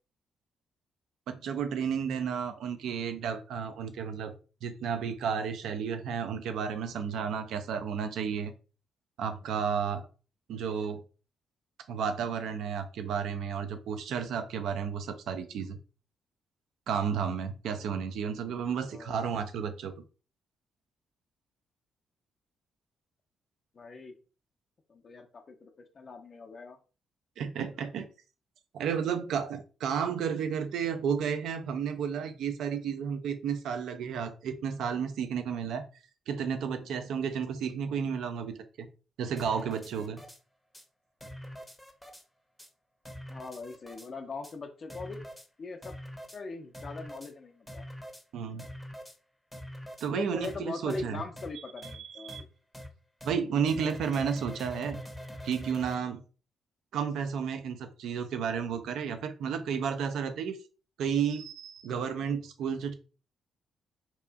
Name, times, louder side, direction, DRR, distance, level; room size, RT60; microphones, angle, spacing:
voice 1, 1.3-4.3 4.6-8.5 9.2-10.1 10.5-11.0 11.9-15.8 16.9-19.9 27.4-28.1 28.7-35.8 36.3-38.9 39.2-40.2 48.3-48.7 50.0-51.2 51.9-52.4 53.2-55.0 55.4-56.2 56.9-60.6 61.0-62.9, right 7 dB, 70° right, 8 dB, 0.3 m, -32 dB
voice 2, 23.7-24.2 24.9-26.8 43.3-45.2 45.6-45.9 46.3-47.9 50.1-52.5, left 3 dB, 45° left, 4 dB, 0.5 m, -41 dB
sound 1, 39.4-40.4 40.7-40.8 41.2-42.2 42.6-42.7 43.1-44.1 44.4-44.5 44.9-45.5 45.8-46.4 46.7-47.3 47.7-48.2 48.6-49.2 49.5-50.1 50.4-50.6 50.9-51.0 51.4-51.5 51.8-52.0 52.3-52.4 52.7-52.9 53.2-53.3 53.7-56.0, equal, ahead, 0.6 m, -44 dB
2.7 x 2.4 x 2.3 m, 0.35 s
hypercardioid pair, 40°, 0 cm